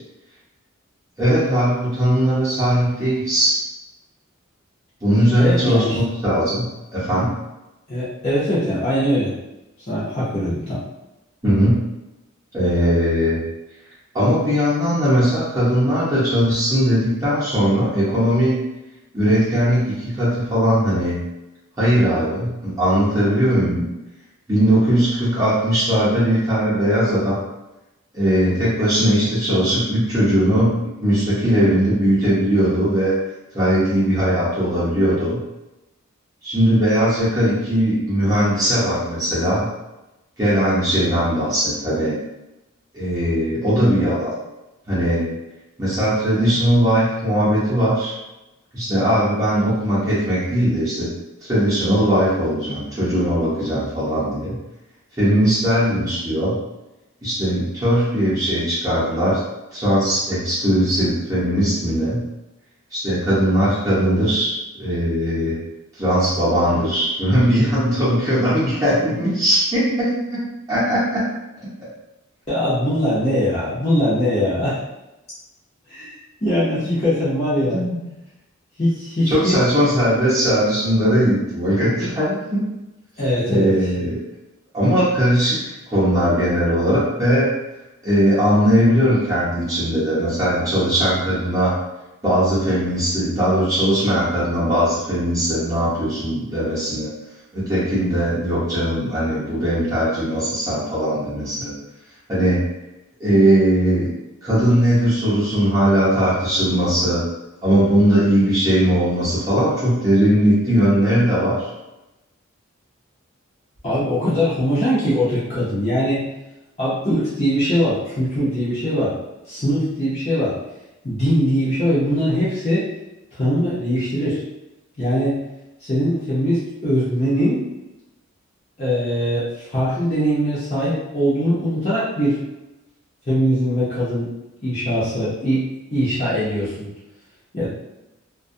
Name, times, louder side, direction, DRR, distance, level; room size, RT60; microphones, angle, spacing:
voice 1, 1.2-3.6 5.0-7.3 11.4-11.8 12.5-13.4 14.1-18.6 19.1-21.2 21.8-23.9 24.5-27.4 28.1-33.1 33.5-35.4 36.4-39.7 40.4-42.2 42.9-44.3 44.9-45.3 45.8-48.1 48.7-51.1 51.4-54.6 55.2-56.5 57.2-59.4 59.7-62.3 62.9-65.6 66.0-71.3 77.7-78.0 79.2-82.6 83.5-84.2 84.7-85.6 85.9-87.5 88.0-91.7 92.2-97.1 97.5-101.7 102.3-102.7 103.2-104.1 104.4-107.2 107.6-111.7, equal, 15° right, -11 dB, 0.8 m, -19 dB
voice 2, 5.4-6.0 7.9-9.3 9.9-10.8 72.5-74.8 75.9-77.8 78.8-79.6 83.2-83.7 113.8-116.3 116.8-119.2 119.5-120.6 121.0-122.9 123.3-124.4 125.0-125.4 125.8-127.6 128.8-132.4 133.3-134.3 134.6-135.6 135.9-136.9 137.5-137.7, equal, 30° left, -11 dB, 0.7 m, -21 dB
2.2 x 2.2 x 2.6 m, 0.97 s
head